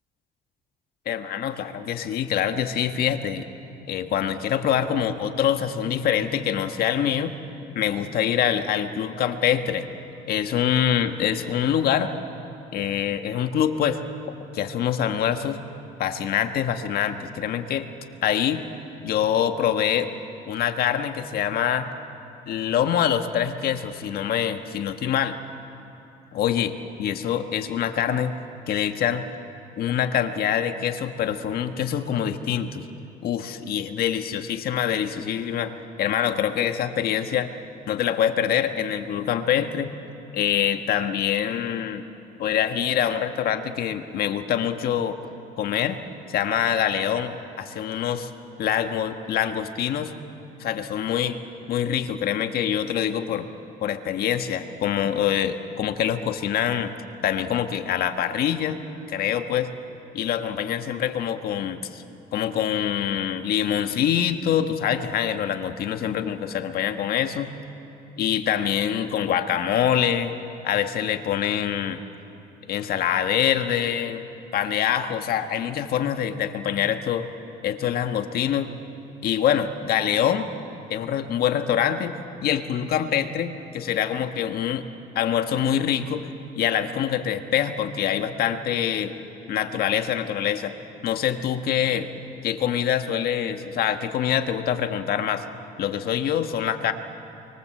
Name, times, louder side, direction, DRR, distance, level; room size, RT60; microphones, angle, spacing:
voice 1, 1.0-3.5 3.9-7.3 7.7-9.9 10.3-12.1 12.7-14.0 14.5-15.6 16.0-17.9 18.2-18.6 19.0-20.1 20.5-21.9 22.5-25.4 26.3-28.3 28.7-29.3 29.8-32.8 33.2-37.5 37.9-39.9 40.3-42.0 42.4-45.2 45.6-46.0 46.3-48.3 48.6-50.2 50.6-51.4 51.7-53.5 53.8-56.9 57.2-58.8 59.1-59.7 60.1-62.0 62.3-67.5 68.2-70.3 70.6-72.0 72.7-74.2 74.5-77.3 77.6-78.7 79.2-80.5 80.9-82.1 82.4-84.9 85.1-86.3 86.6-89.1 89.5-90.8 91.0-92.1 92.4-95.5 95.8-96.9, left 9 dB, 65° left, 7 dB, 1.6 m, -25 dB
29.0 x 24.5 x 7.8 m, 2.8 s
cardioid pair, 110°, 17 cm